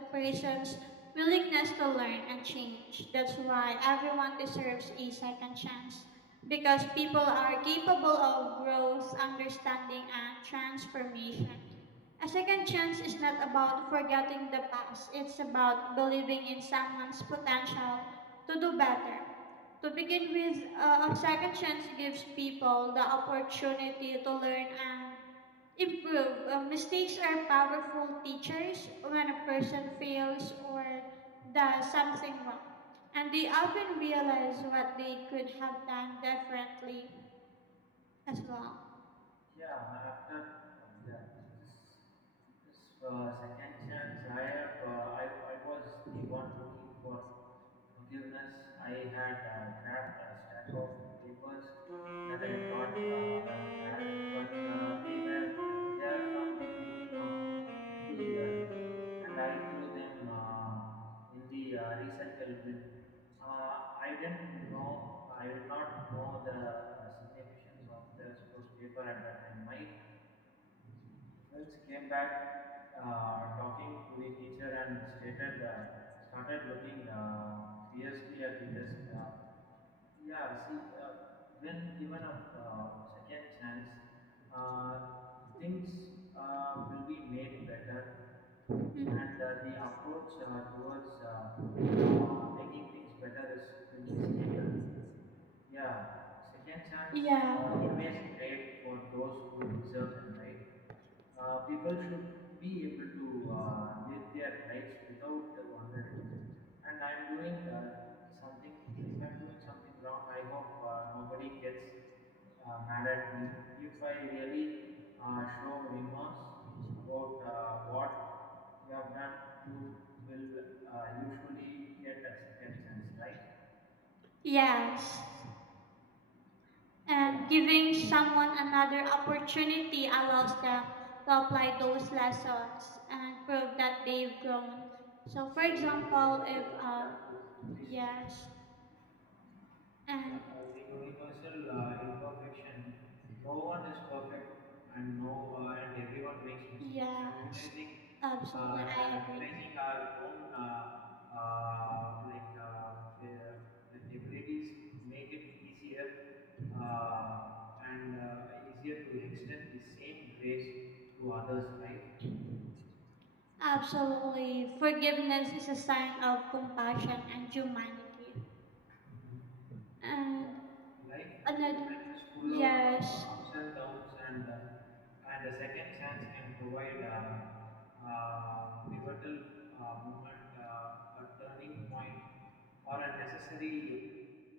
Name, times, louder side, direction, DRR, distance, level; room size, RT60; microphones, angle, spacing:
voice 1, 0.1-0.8 1.1-6.0 6.5-11.6 12.2-18.0 18.5-19.2 19.8-25.1 25.8-31.0 31.4-32.6 33.1-37.2 38.3-38.7 41.0-41.1 43.8-43.9 46.1-46.3 50.7-50.8 55.1-55.3 79.0-79.2 86.8-86.9 87.6-87.7 88.7-89.3 91.6-92.3 94.1-95.0 97.1-98.0 99.7-99.8 103.4-103.7 106.0-106.5 108.9-109.4 116.7-117.1 119.8-119.9 122.8-123.1 124.4-125.3 127.1-130.9 131.3-134.8 135.3-137.1 137.6-138.4 140.1-140.4 141.8-141.9 143.2-143.3 146.8-147.7 148.2-149.4 154.0-154.3 156.6-156.8 162.2-162.7 163.6-168.4 170.0-170.5 171.4-171.9 172.5-173.2 178.9-179.0 181.7-181.8, right 4 dB, 65° right, 5 dB, 1.0 m, -33 dB
voice 2, 39.6-40.4 41.1-41.2 43.0-45.9 46.1-46.7 47.0-47.2 48.1-48.5 48.8-50.9 51.2-51.6 52.3-54.0 54.3-55.5 56.0-57.3 58.1-58.5 59.2-60.8 61.3-62.8 63.4-67.1 67.3-67.4 67.9-68.3 68.8-69.9 71.5-72.3 72.9-75.9 76.3-77.7 77.9-79.3 80.2-81.1 81.6-82.9 83.3-83.8 84.5-85.0 85.6-85.8 86.3-88.0 89.1-91.5 92.0-92.5 92.7-93.6 93.9-94.7 95.7-96.1 96.7-97.2 97.5-98.6 98.8-100.5 101.4-102.2 102.6-104.8 105.2-106.1 106.8-107.9 108.4-108.7 109.2-111.7 112.6-114.7 115.2-116.3 117.0-118.1 118.9-119.3 119.7-119.9 120.3-122.3 122.9-123.3 127.2-127.5 135.6-136.6 137.0-137.4 137.8-137.9 140.2-142.9 143.4-144.4 144.9-146.6 147.5-147.9 148.5-150.9 151.3-152.9 153.2-153.5 154.2-154.6 155.0-155.2 155.6-156.1 156.7-157.5 157.8-159.6 160.0-160.7 161.2-162.0 169.1-169.4 170.4-170.5 171.0-171.3 171.6-174.6 175.2-177.4 178.0-179.4 179.7-182.1 182.8-184.0, left 1 dB, 60° left, -6 dB, 3.8 m, -43 dB
Wind instrument woodwind instrument, 51.9-60.5, right 1 dB, 10° right, 1.8 m, -40 dB
26.0 x 15.0 x 3.2 m, 2.2 s
wide cardioid pair, 155°, 19 cm